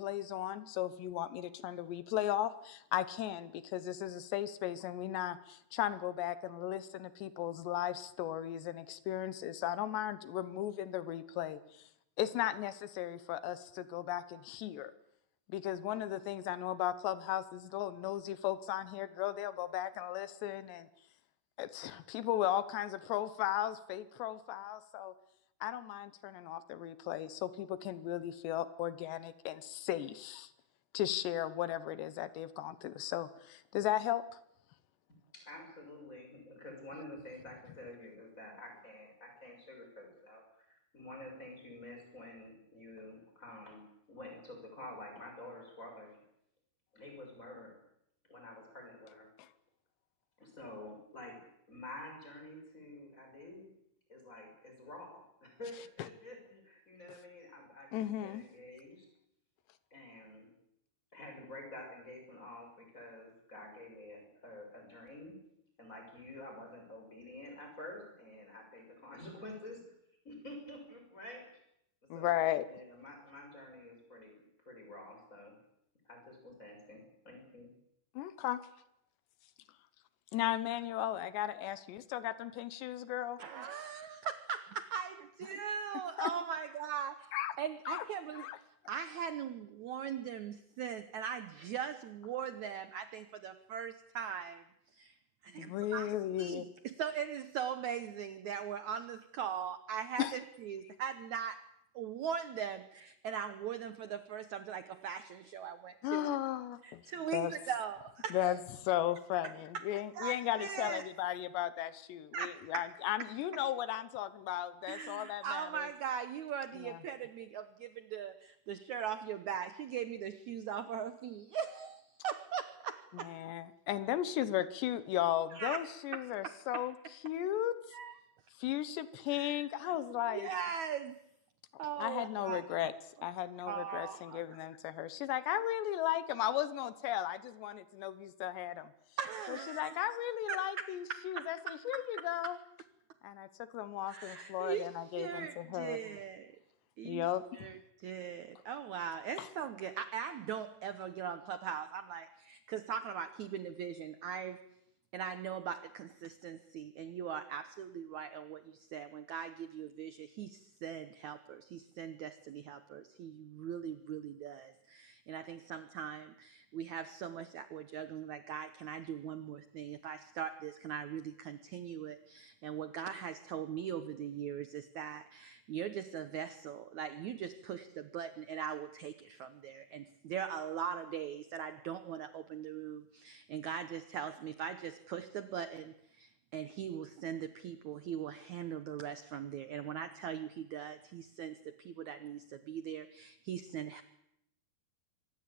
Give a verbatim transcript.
replays on, so if you want me to turn the replay off, I can, because this is a safe space and we're not trying to go back and listen to people's life stories and experiences. So I don't mind removing the replay. It's not necessary for us to go back and hear, because one of the things I know about Clubhouse is little nosy folks on here, girl, they'll go back and listen, and it's people with all kinds of profiles, fake profiles. So I don't mind turning off the replay so people can really feel organic and safe to share whatever it is that they've gone through. So does that help? Absolutely, because one of the things I can tell you is that I can't, I can't sugarcoat stuff. One of the things you missed when you um, went and took the call, like my daughter's brother, he was murdered when I was pregnant with her. So, like, my journey to I D is like, it's raw. You know what I mean? I, I just mm-hmm. got engaged and had to break that engagement off because God gave me a, a, a dream. And like you, I wasn't obedient at first, and I paid the consequences. Right? So, right. Yeah, my, my journey is pretty pretty raw, so I just was asking. Thank you. Okay. Now, Emmanuel, I gotta ask you, you still got them pink shoes, girl? I do. Oh my God. And I can't believe I hadn't worn them since, and I just wore them, I think, for the first time. I think really? So it is so amazing that we're on this call. I had the shoes, had not worn them, and I wore them for the first time to like a fashion show I went to two weeks that's, ago. That's so funny. You ain't, you ain't got to tell everybody about that shoe. We, I, I'm, you know what I'm talking about. That's all that matters. Oh my God, you are the yeah. epitome of giving the, the shirt off your back. She gave me the shoes off of her feet. Man, and them shoes were cute, y'all. Those shoes are so cute. Fuchsia pink. I was like, yes. Oh, I had no regrets. I had no oh. regrets in giving them to her. She's like, I really like them. I wasn't going to tell. I just wanted to know if you still had them. So she's like, I really like these shoes. I said, here you go. And I took them off in Florida you and I gave sure them to her. Did. You yep. sure did. Oh, wow. It's so good. I, I don't ever get on Clubhouse. I'm like, because talking about keeping the vision, I've And I know about the consistency, and you are absolutely right on what you said. When God gives you a vision, He sends helpers. He sends destiny helpers. He really, really does. And I think sometimes we have so much that we're juggling, like, God, can I do one more thing? If I start this, can I really continue it? And what God has told me over the years is that you're just a vessel. Like, you just push the button and I will take it from there. And there are a lot of days that I don't want to open the room. And God just tells me, if I just push the button, and He will send the people, He will handle the rest from there. And when I tell you He does, He sends the people that needs to be there. He sends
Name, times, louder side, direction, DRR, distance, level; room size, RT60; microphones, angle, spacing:
voice 1, 0.0-11.8 12.2-14.9 15.5-20.9 21.6-25.1 25.6-30.5 30.9-34.2 49.4-49.5 57.9-58.4 72.1-72.7 78.2-78.6 80.3-83.4 86.2-86.3 87.3-87.5 87.9-88.0 88.4-88.6 95.6-96.7 100.2-100.4 106.0-107.0 107.3-107.5 108.3-108.6 108.8-115.9 116.8-117.0 123.1-127.0 127.2-127.8 128.6-130.5 132.0-132.9 133.2-138.9 139.5-142.6 143.2-146.0 147.0-147.7 149.4-149.5, left 13 dB, 90° left, 15 dB, 3.4 m, -36 dB
voice 2, 35.3-40.4 40.7-43.8 44.1-46.2 46.9-47.8 48.3-49.3 50.4-53.7 54.1-59.1 59.9-60.5 61.1-65.4 65.8-69.9 70.2-71.6 72.1-75.6 76.1-77.7, left 1 dB, 20° left, 3 dB, 7.1 m, -49 dB
voice 3, 83.4-88.5 88.9-94.6 94.9-95.2 95.4-101.7 101.9-106.3 106.8-108.6 109.4-111.1 112.3-112.5 114.9-123.3 125.5-125.8 126.1-126.8 127.9-128.1 129.3-129.6 130.2-131.2 131.8-132.9 133.7-134.4 139.2-140.0 140.5-142.0 144.1-146.5 147.0-147.3 147.5-154.6 155.1-194.0, right 8 dB, 80° right, 11 dB, 1.6 m, -40 dB
25.0 x 19.5 x 8.6 m, 0.78 s
omnidirectional pair, 4.8 m